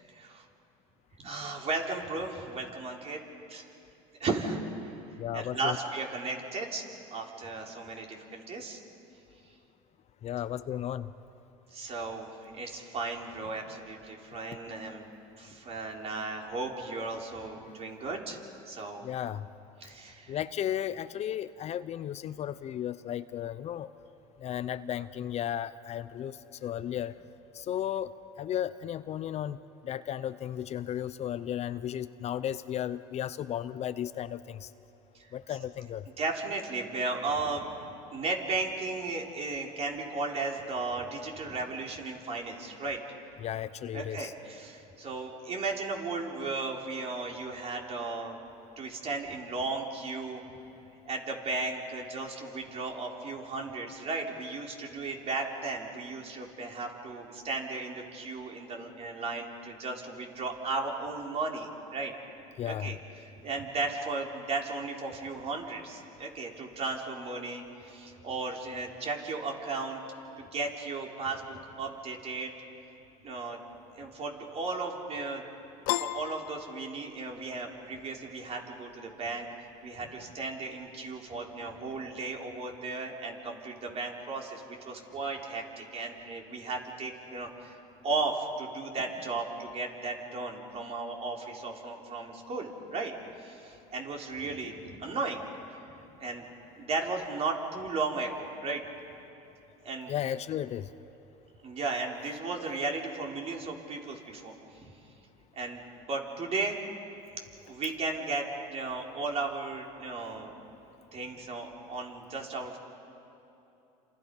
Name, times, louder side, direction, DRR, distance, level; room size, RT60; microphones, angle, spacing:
voice 1, 0.1-0.5 1.2-3.2 3.5-3.7 4.2-4.6 5.3-6.8 7.1-8.8 11.7-15.0 15.4-18.4 18.7-19.1 19.8-20.4 35.1-35.3 36.2-37.7 38.1-43.0 43.9-48.4 48.8-50.4 51.1-62.1 62.6-63.0 63.2-70.0 70.4-72.5 73.2-73.6 74.0-75.4 75.9-79.5 79.8-87.8 88.0-93.1 93.4-95.4 95.7-96.5 96.8-98.8 99.8-100.1 101.6-104.9 105.6-105.8 106.1-106.8 107.6-110.5 111.1-112.8, right 3 dB, 40° right, 1 dB, 4.1 m, -35 dB
voice 2, 5.2-5.8 10.2-11.1 19.0-19.5 20.3-23.9 24.4-27.2 27.5-28.1 28.4-29.6 29.8-34.7 35.3-36.1 43.4-44.3 62.6-63.0 100.1-100.9, left 10 dB, 45° left, 14 dB, 0.7 m, -34 dB
Piano, 75.9-77.4, left 15 dB, 70° left, 1.0 m, -33 dB
28.5 x 27.0 x 5.5 m, 2.8 s
supercardioid pair, 90°, 16 cm